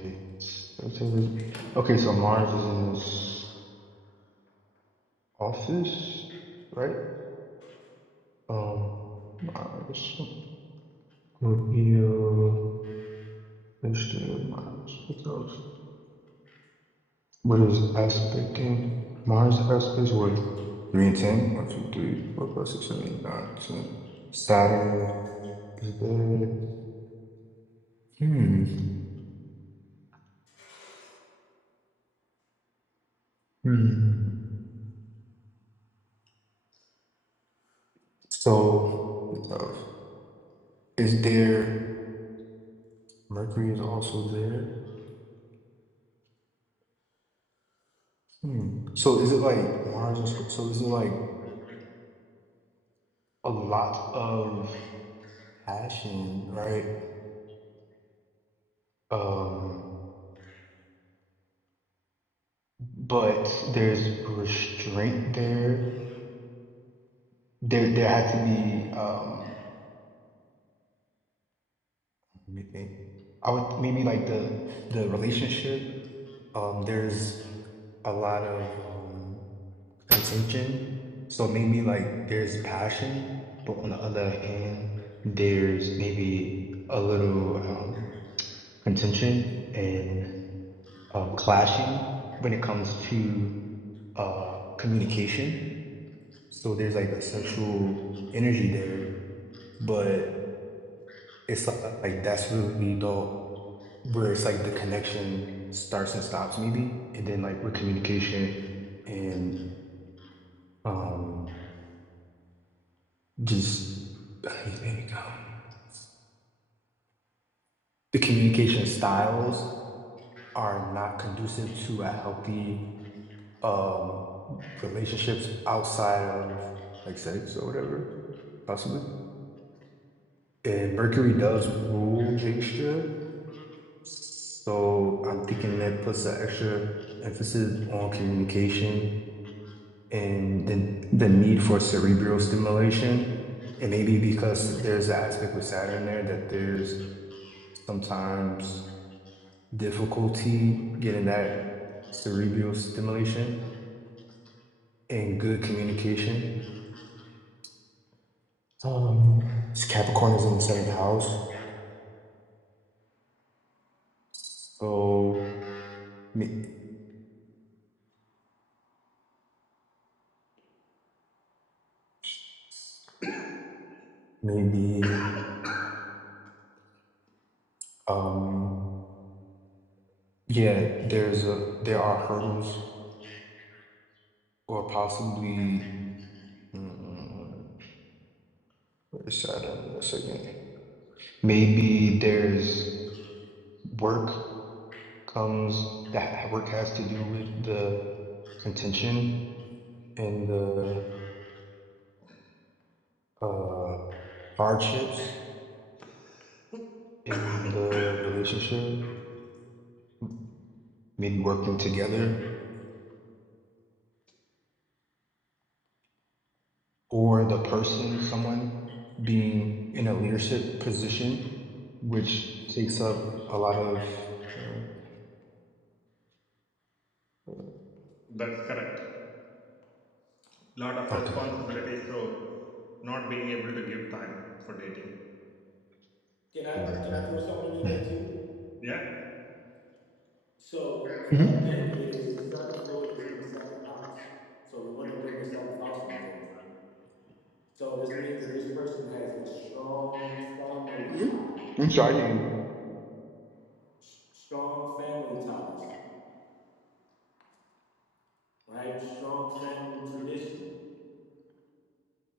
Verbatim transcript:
Okay, so Mars is in this office, right? Um, Mars. Reveal history of Mars. What else? What is aspecting? Mars aspects what? three and ten? one, two, three, four, five, six, seven, eight, nine, ten. Saturn is there. Hmm. Hmm. So, uh, is there Mercury is also there? Hmm. So is it like Mars and Sc- so is it like a lot of passion, right? Um, but there's restraint there. There there had to be um let me think. I would maybe like the the relationship. Um, there's a lot of um attention. So maybe like there's passion, but on the other hand, there's maybe a little um contention and um clashing when it comes to uh communication. So there's like a sexual energy there, but it's li- like that's really the where it's like the connection starts and stops maybe, and then like with communication and um just there you go. The communication styles are not conducive to a healthy um relationships outside of like sex or whatever, possibly. And Mercury does rule Jastra, so I'm thinking that puts an extra emphasis on communication and the the need for cerebral stimulation. And maybe because there's an aspect with Saturn there that there's sometimes difficulty getting that cerebral stimulation and good communication. Um, Capricorn is in the seventh house, so me- maybe um yeah, there's a there are hurdles or possibly mm, where's Saturn in a second. Maybe there's work comes that work has to do with the contention and the uh hardships in the relationship, maybe working together, or the person, someone being in a leadership position, which takes up a lot of uh, That's correct. Lot of okay. responsibilities, so not being able to give time for dating. Can I can I throw something in there too? Yeah. So Mm-hmm. another thing is the seventh lord is in the seventh house. So we want to bring the seventh house into it. So this means that this person has a strong family Mm-hmm. tie. I'm sorry, I didn't hear you. S- strong family ties, right? Strong family tradition.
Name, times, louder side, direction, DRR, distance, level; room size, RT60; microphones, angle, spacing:
voice 1, 0.0-3.4 5.4-6.2 6.7-6.9 8.5-8.9 9.4-10.3 11.4-12.6 13.8-15.0 15.2-15.6 17.4-18.8 19.2-20.3 20.9-23.9 24.3-25.1 25.8-26.5 28.2-28.8 33.6-34.3 38.4-38.9 39.3-39.8 41.0-41.7 43.3-44.7 48.4-51.2 53.4-54.8 55.7-56.8 59.1-59.8 62.8-65.8 67.6-69.4 72.5-72.9 73.4-75.8 76.5-77.4 78.0-79.4 80.1-80.8 81.3-83.2 83.7-84.8 85.2-86.5 86.9-88.0 88.8-89.5 89.7-90.3 91.1-92.0 92.4-93.5 94.2-95.6 96.5-97.9 98.3-99.1 99.8-100.3 101.5-103.3 104.0-105.4 105.7-108.5 109.1-109.5 110.8-111.5 113.4-113.8 114.4-115.5 115.9-116.0 118.1-119.7 120.5-122.8 123.6-124.2 124.5-126.7 127.1-128.0 128.7-129.0 130.6-133.0 134.1-136.8 137.2-139.1 140.1-140.8 141.1-143.3 143.8-147.0 147.9-148.8 149.7-151.5 152.1-153.5 155.1-156.4 158.8-161.4 164.3-165.4 166.3-166.5 172.2-172.4 172.7-173.0 174.4-175.2 178.1-178.7 180.5-182.8 184.7-185.9 186.7-187.9 189.1-190.5 191.2-192.9 193.9-194.4 195.3-195.9 196.1-198.0 198.6-199.3 200.2-201.0 203.4-204.0 204.6-205.4 207.3-209.0 211.2-212.3 217.1-218.7 219.2-221.4 222.0-223.2 223.5-224.3 224.6-224.9 227.5-227.7 231.1-231.3 236.8-237.3 237.8-238.0 241.3-241.5 251.1-251.3 251.8-252.5, right 1 dB, 15° right, 3 dB, 0.3 m, -27 dB
voice 2, 12.8-13.3 16.5-16.6 21.0-21.1 44.9-45.0 50.3-50.4 51.6-51.8 54.7-54.9 55.2-55.5 60.4-60.6 65.4-65.5 65.8-66.2 69.4-69.6 76.3-76.4 77.1-77.5 78.6-78.7 87.9-88.4 90.9-91.1 95.3-95.6 96.3-96.4 97.3-97.9 98.8-99.1 99.5-99.9 101.1-101.4 103.8-104.5 108.6-108.7 109.3-109.6 110.2-110.3 111.5-111.7 120.4-120.6 121.6-121.8 123.0-123.1 124.6-124.8 126.8-127.3 132.2-132.4 133.5-133.7 135.5-135.9 136.5-136.6 138.2-138.5 139.6-139.8 143.6-143.8 144.7-144.8 145.9-146.0 146.8-147.7 149.3-149.5 151.1-151.2 151.4-151.5 152.0-152.4 153.6-153.7 155.9-156.1 156.6-157.3 159.4-159.6 161.0-161.1 161.5-161.7 165.3-166.0 173.2-173.5 175.0-176.1 181.9-182.0 182.7-182.8 183.2-183.8 185.6-185.9 186.2-186.5 193.1-193.4 194.9-195.1 196.0-196.2 197.1-197.5 198.4-198.7 200.8-201.6 202.2-202.4 204.1-204.5 205.2-205.3 206.1-206.9 207.3-208.6 209.0-209.1 212.4-212.5 218.1-218.3 218.9-219.0 219.2-219.3 220.3-220.4 221.1-221.3 222.1-222.3 222.8-223.2 223.9-224.1 224.4-224.7 228.3-229.1 230.8-232.4 233.0-234.4 234.7-235.1 238.8-239.2 241.1-241.3 243.2-243.3 244.2-244.3 245.2-245.3 246.1-246.2 246.5-246.6 248.1-248.5 250.1-250.4 250.9-251.2 251.6-251.7, equal, 5° left, -2 dB, 0.9 m, -40 dB
voice 3, 30.5-31.2 181.0-181.2 236.5-238.2 240.6-244.1 244.7-246.4 247.8-250.3 250.6-251.5 254.0-255.8 258.7-260.6, left 1 dB, 85° left, -3 dB, 1.5 m, -36 dB
8.8 x 4.6 x 4.4 m, 2.4 s
head